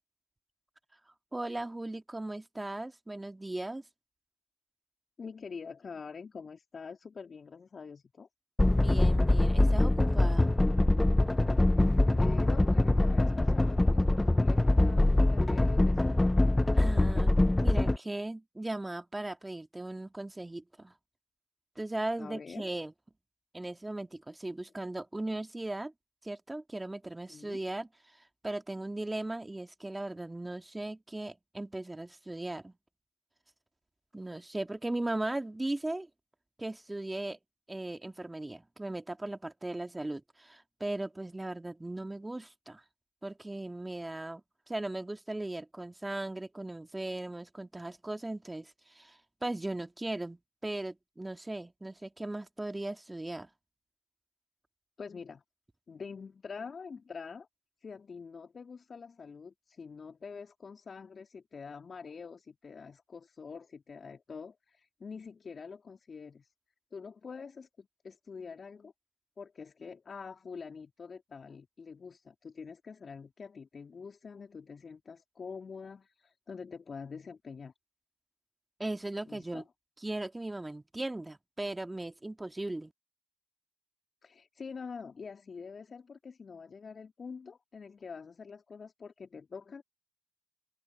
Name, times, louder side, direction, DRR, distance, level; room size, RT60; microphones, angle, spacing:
voice 1, 1.3-3.8 8.6-10.6 16.8-20.9 21.8-22.9 23.5-25.9 26.2-27.9 28.4-32.7 34.1-36.1 36.6-37.4 37.7-42.8 43.2-44.4 44.7-53.5 78.8-79.6 80.0-82.9, right 2 dB, 15° right, 2.3 m, -38 dB
voice 2, 5.2-8.3 12.2-16.3 16.9-17.8 22.2-22.7 27.3-27.6 55.0-55.4 55.9-57.5 57.8-66.5 66.9-68.9 69.4-77.7 79.3-79.7 84.2-89.8, left 5 dB, 45° left, 4.0 m, -46 dB
sound 1, 8.6-18.0, left 2 dB, 15° left, 1.4 m, -24 dB
open air
hypercardioid pair, 50°, 0 cm